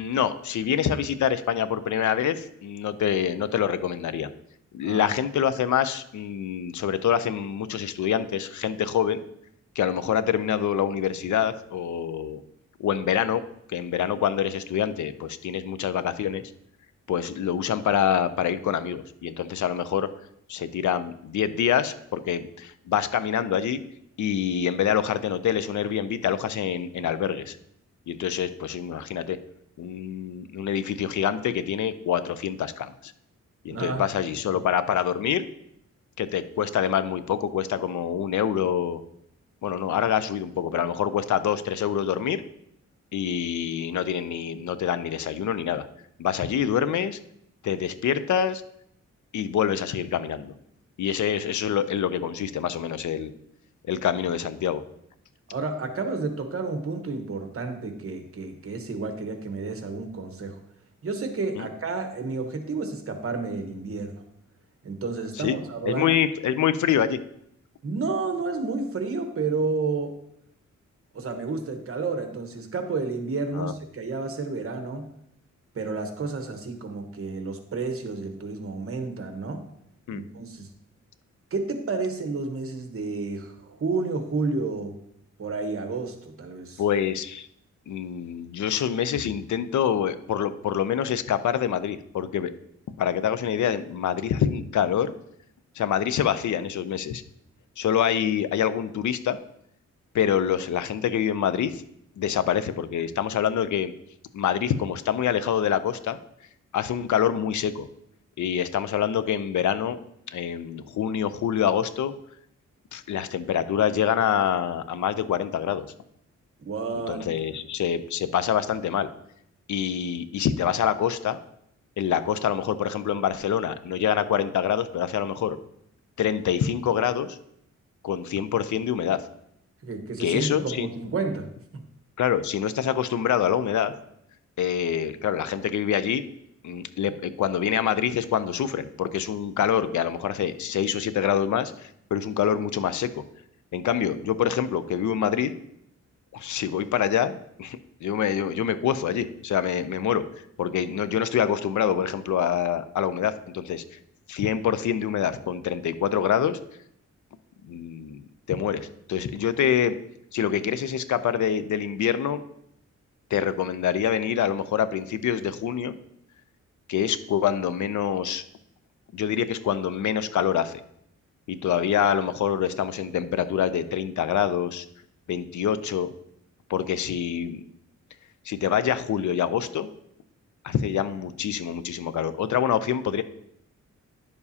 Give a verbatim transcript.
No, si vienes a visitar España por primera vez, no te, no te lo recomendaría. La gente lo hace más, mmm, sobre todo lo hacen muchos estudiantes, gente joven, que a lo mejor ha terminado la universidad o, o en verano, que en verano cuando eres estudiante pues tienes muchas vacaciones, pues lo usan para, para ir con amigos. Y entonces a lo mejor se tiran diez días porque vas caminando allí y en vez de alojarte en hoteles o en Airbnb te alojas en, en albergues. Y entonces, pues imagínate, un, un edificio gigante que tiene cuatrocientas camas. Y entonces ah. vas allí solo para, para dormir, que te cuesta además muy poco, cuesta como un euro. Bueno, no, ahora ha subido un poco, pero a lo mejor cuesta dos, tres euros dormir y no, tienen ni, no te dan ni desayuno ni nada. Vas allí, duermes, te despiertas y vuelves a seguir caminando. Y ese es, eso es lo, en lo que consiste más o menos el, el Camino de Santiago. Ahora, acabas de tocar un punto importante que, que, que es igual, quería que me des algún consejo. Yo sé que acá mi objetivo es escaparme del invierno. Entonces estamos sí, hablando... es, muy, es muy frío allí. No, no es muy frío, pero... O sea, me gusta el calor, entonces si escapo del invierno, ah. sé que allá va a ser verano, pero las cosas así como que los precios y el turismo aumentan, ¿no? Mm. Entonces, ¿qué te parecen los meses de junio, julio, por ahí agosto, tal vez? Pues mmm, yo esos meses intento, por lo, por lo menos, escapar de Madrid, porque para que te hagas una idea, de Madrid hace un calor, o sea, Madrid se vacía en esos meses. Solo hay, hay algún turista, pero los, la gente que vive en Madrid desaparece, porque estamos hablando de que Madrid, como está muy alejado de la costa, hace un calor muy seco. Y estamos hablando que en verano, en junio, julio, agosto, las temperaturas llegan a, a más de cuarenta grados. Wow. Entonces se, se pasa bastante mal. Y, y si te vas a la costa, en la costa a lo mejor, por ejemplo, en Barcelona, no llegan a cuarenta grados, pero hace a lo mejor treinta y cinco grados con cien por cien de humedad. Que, que, que eso, sí, cincuenta. Claro, si no estás acostumbrado a la humedad, eh, claro, la gente que vive allí, le, cuando viene a Madrid es cuando sufren, porque es un calor que a lo mejor hace seis o siete grados más, pero es un calor mucho más seco. En cambio, yo, por ejemplo, que vivo en Madrid, si voy para allá, yo me, yo, yo me cuezo allí, o sea, me, me muero, porque no, yo no estoy acostumbrado, por ejemplo, a, a la humedad. Entonces, cien por cien de humedad con treinta y cuatro grados, te mueres. Entonces, yo te, si lo que quieres es escapar de, del invierno, te recomendaría venir a lo mejor a principios de junio, que es cuando menos, yo diría que es cuando menos calor hace. Y todavía a lo mejor estamos en temperaturas de treinta grados, veintiocho, porque si, si te vas ya a julio y agosto, hace ya muchísimo, muchísimo calor. Otra buena opción podría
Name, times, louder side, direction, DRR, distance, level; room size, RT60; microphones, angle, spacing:
voice 1, 0.0-4.3 4.7-9.2 9.8-12.4 12.8-13.4 13.7-16.4 17.1-20.1 20.5-23.8 24.2-27.6 28.1-29.4 29.8-33.1 33.6-35.5 36.2-39.0 39.6-42.4 43.1-45.9 46.2-47.2 47.6-48.6 49.3-50.5 51.0-53.3 53.9-54.8 61.6-61.7 65.4-65.6 65.9-67.2 73.5-73.7 80.1-80.2 86.8-87.5 87.9-92.5 93.0-95.1 95.8-97.2 97.8-99.4 100.1-101.8 102.2-103.9 104.3-106.2 106.7-107.9 108.4-110.0 110.3-112.1 112.9-115.9 117.1-119.1 119.7-121.4 122.0-125.6 126.2-127.4 128.0-129.3 130.2-130.9 132.2-133.9 134.6-136.2 136.6-143.2 143.7-145.5 146.3-150.2 150.6-154.0 154.3-156.6 157.6-160.0 160.3-162.4 163.3-166.0 166.9-168.4 169.1-170.8 171.5-174.9 175.3-176.1 176.7-177.6 178.5-179.9 180.6-183.2, left 9 dB, 80° left, 13 dB, 0.6 m, -26 dB
voice 2, 33.7-34.1 55.5-60.6 61.0-64.2 64.8-66.2 67.8-70.1 71.1-75.1 75.7-79.6 80.1-80.7 81.5-84.9 85.4-86.8 116.6-117.3 129.8-131.5 131.7-131.8, right 3 dB, 50° right, 6 dB, 1.1 m, -31 dB
10.5 x 6.9 x 2.8 m, 0.74 s
wide cardioid pair, 120°, 29 cm